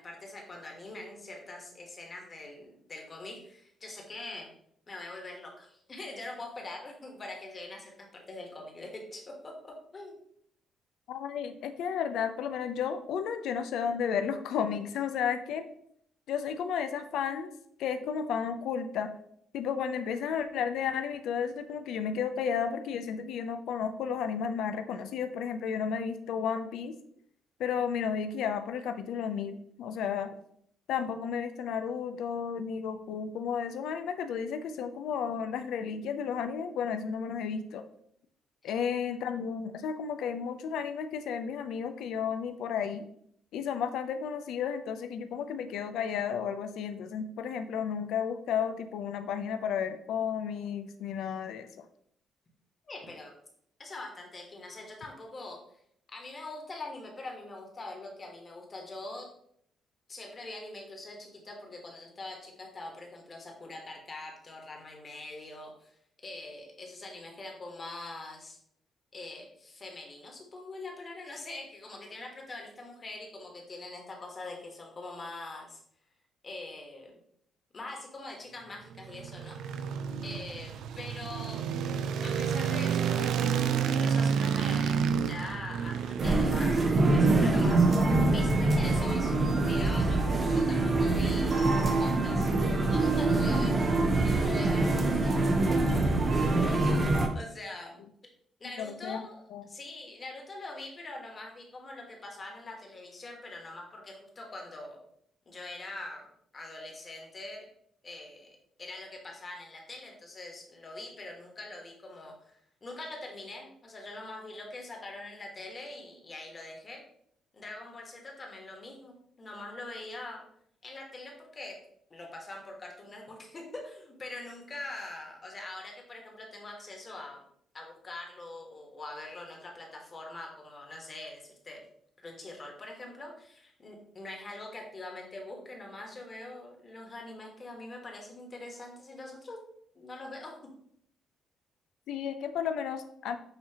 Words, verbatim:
Aparte, cuando animen ciertas escenas del, del cómic, yo sé que me voy a volver loca. Yo no puedo esperar para que lleguen a ciertas partes del cómic, de hecho. Ay, es que de verdad, por lo menos yo, uno, yo no sé dónde ver los cómics, o sea, es que yo soy como de esas fans que es como fan oculta, tipo cuando empiezan a hablar de anime y todo eso, es como que yo me quedo callada porque yo siento que yo no conozco los animes más reconocidos, por ejemplo, yo no me he visto One Piece, pero mi novio que ya va por el capítulo mil, o sea, tampoco me he visto Naruto, ni Goku, como de esos animes que tú dices que son como las reliquias de los animes, bueno, eso no me los he visto. Eh, también, o sea, como que hay muchos animes que se ven mis amigos que yo ni por ahí y son bastante conocidos, entonces que yo como que me quedo callada o algo así. Entonces, por ejemplo, nunca he buscado tipo una página para ver cómics ni nada de eso. Eh, pero eso es bastante aquí, no sé, yo tampoco... A mí me gusta el anime, pero a mí me gusta ver lo que a mí me gusta. Yo siempre vi anime incluso de chiquita porque cuando yo estaba chica estaba, por ejemplo, Sakura Card Captor, Ranma y medio, eh, esos animes que eran como más eh, femeninos, supongo es la palabra, no sé, que como que tienen una protagonista mujer y como que tienen esta cosa de que son como más, eh, más así como de chicas mágicas y eso, ¿no? Eh, pero a pesar de eso, por ejemplo, eso sí no me ya antes más, porque siempre lo más viste en ese mismo video, yo como que tampoco vi otras, nunca lo voy a ver, porque no voy a ver otras. O sea, Naruto, Perfecto. sí, Naruto lo vi, pero nomás vi como lo que pasaba en la televisión, pero nomás porque justo cuando yo era adolescente eh, era lo que pasaban en la tele, entonces lo vi, pero nunca lo vi como, nunca lo terminé, o sea, yo nomás vi lo que sacaron en la tele y, y ahí lo dejé. Dragon Ball Z también lo mismo, nomás lo veía en la tele porque lo pasaban por Cartoon Network, pero nunca, o sea, ahora que por ejemplo tengo acceso a, a buscarlo o, o a verlo en otra plataforma como, no sé, decirte Crunchyroll, por ejemplo, n- no es algo que activamente busque, nomás yo veo los animes que a mí me parecen interesantes y los otros no los veo. Sí, es que por lo menos a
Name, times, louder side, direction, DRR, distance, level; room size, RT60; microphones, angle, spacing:
voice 1, 0.0-4.5 4.9-10.2 38.6-38.9 52.8-53.3 53.8-55.6 56.1-59.3 60.1-65.9 66.2-68.6 69.1-75.8 76.4-77.1 77.7-79.6 80.2-81.7 82.2-83.6 83.8-92.5 92.9-93.8 94.2-96.0 96.7-98.0 98.6-105.0 105.5-106.3 106.5-107.7 108.0-108.5 108.8-117.0 117.5-120.4 120.8-121.8 122.1-127.4 127.7-131.8 132.2-139.6 139.9-140.6, left 2 dB, 35° left, 1 dB, 1.4 m, -43 dB
voice 2, 11.1-15.6 16.3-17.5 17.8-19.1 19.5-26.9 27.6-30.3 30.9-37.8 38.6-43.0 43.5-51.8 98.8-99.6 142.1-143.4, left 7 dB, 80° left, 8 dB, 0.4 m, -33 dB
sound 1, 78.9-87.4, right 7 dB, 80° right, 0.3 m, -30 dB
sound 2, 86.2-97.3, right 2 dB, 35° right, 0.7 m, -25 dB
6.7 x 2.7 x 2.9 m, 0.68 s
cardioid pair, 90°, 0 cm